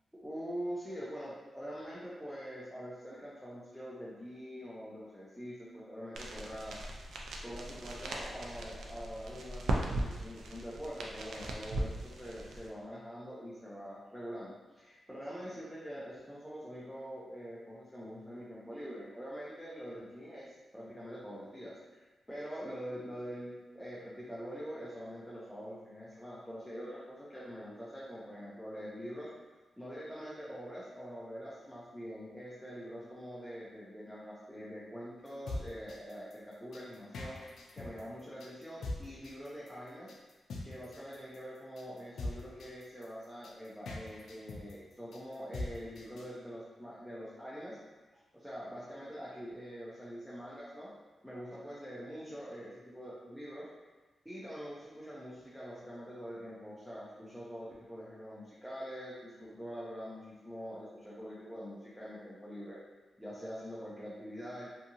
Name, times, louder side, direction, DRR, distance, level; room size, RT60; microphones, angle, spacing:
voice 1, 0.2-6.8 7.4-29.3 29.8-37.4 37.7-40.1 40.6-47.8 48.1-50.9 51.2-53.7 54.2-62.8 63.2-64.7, equal, ahead, -8 dB, 0.4 m, -44 dB
sound 1, 6.1-12.7, right 1 dB, 85° right, 0.3 m, -38 dB
sound 2, 35.3-46.3, left 2 dB, 85° left, 0.4 m, -42 dB
2.6 x 2.5 x 2.7 m, 1.2 s
wide cardioid pair, 160°, 0 cm